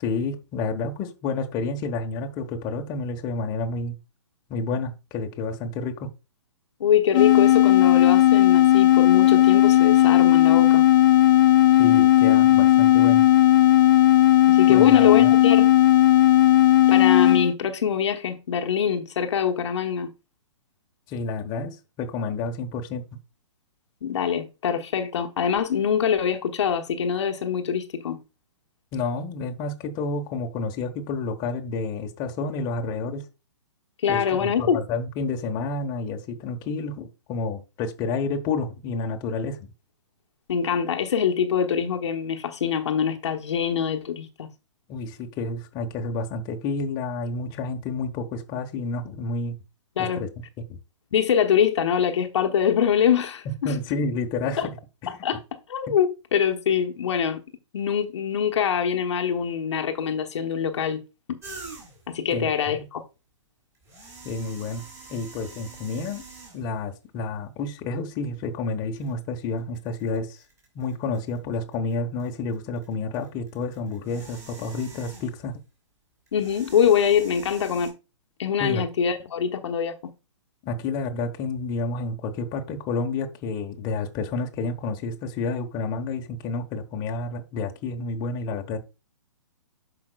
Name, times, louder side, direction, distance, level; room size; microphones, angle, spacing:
voice 1, 0.0-3.9 4.5-6.1 11.7-13.2 14.7-15.3 21.1-23.0 28.9-33.2 34.1-39.7 44.9-49.5 50.0-50.3 50.7-50.8 53.4-54.8 55.0-55.2 55.9-56.0 62.3-62.9 64.2-64.8 65.1-66.2 66.5-70.4 70.7-75.5 78.6-78.8 80.6-88.8, left 3 dB, 25° left, 1.1 m, -30 dB
voice 2, 6.8-10.8 14.5-15.7 16.9-20.1 24.0-28.2 34.0-34.8 40.5-44.5 50.0-50.2 51.1-53.7 54.6-54.7 55.2-55.4 55.7-57.4 57.7-61.0 61.3-61.4 62.1-63.0 76.3-77.9 78.4-80.1, left 8 dB, 65° left, 1.1 m, -24 dB
sound 1, 7.1-17.5, left 14 dB, 40° left, 0.4 m, -16 dB
sound 2, 61.4-62.2 63.7-66.8 67.6-67.7 69.0-69.1 69.6-71.9 72.2-75.5 76.3-77.9, right 3 dB, 20° right, 3.9 m, -45 dB
12.0 x 5.2 x 2.3 m
hypercardioid pair, 135°, 16 cm